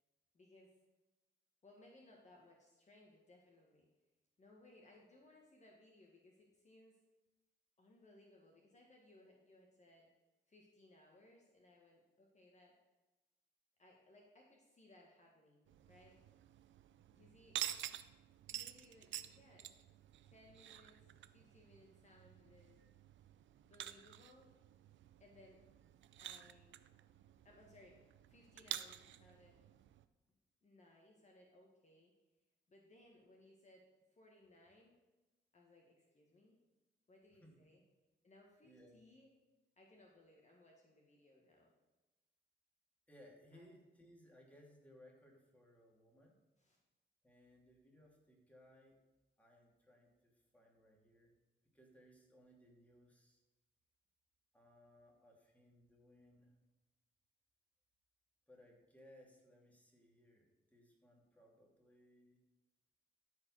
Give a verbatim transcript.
because, well, maybe not that much strength, definitely. No, wait, I do want to see that video because it seems unbelievable. Because I thought you had, you had said fifteen hours, and I went, okay, that I like I could see that happening, right? You see, maybe even, yeah, ten minutes, fifteen minutes sounds believable, and then I, I'm, I'm sorry, fifteen hours sounded nice, sounded okay, but then when you said forty-nine, I was like, excuse me, what did you say? And now Yeah, fifty, I cannot believe it. I'm watching the video now. yeah. He Um, this I guess is the record for a woman, and the video of the guy I am trying to find right here because there is only the news uh, of him doing. But I guess let me see here. This one probably.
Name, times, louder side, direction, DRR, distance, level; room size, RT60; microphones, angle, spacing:
voice 1, 0.3-0.8 1.6-3.9 4.4-7.0 7.8-10.1 10.5-12.7 13.8-16.2 17.1-17.6 18.5-19.7 20.2-22.8 23.6-24.5 25.2-25.6 26.2-26.8 27.4-29.6 30.6-32.1 32.7-35.0 35.5-36.6 37.1-37.8 38.2-39.3 39.8-41.7 43.5-43.9 46.6-46.8, left 1 dB, 40° left, -1 dB, 1.7 m, -65 dB
sound 1, 15.7-30.0, right 12 dB, 85° right, 0.5 m, -50 dB
voice 2, 38.6-39.0 43.1-46.4 47.2-49.0 49.4-51.3 51.7-53.4 54.5-56.5 58.5-62.4, equal, 5° left, -1 dB, 2.8 m, -64 dB
13.0 x 4.8 x 6.4 m, 1.1 s
cardioid pair, 90°, 19 cm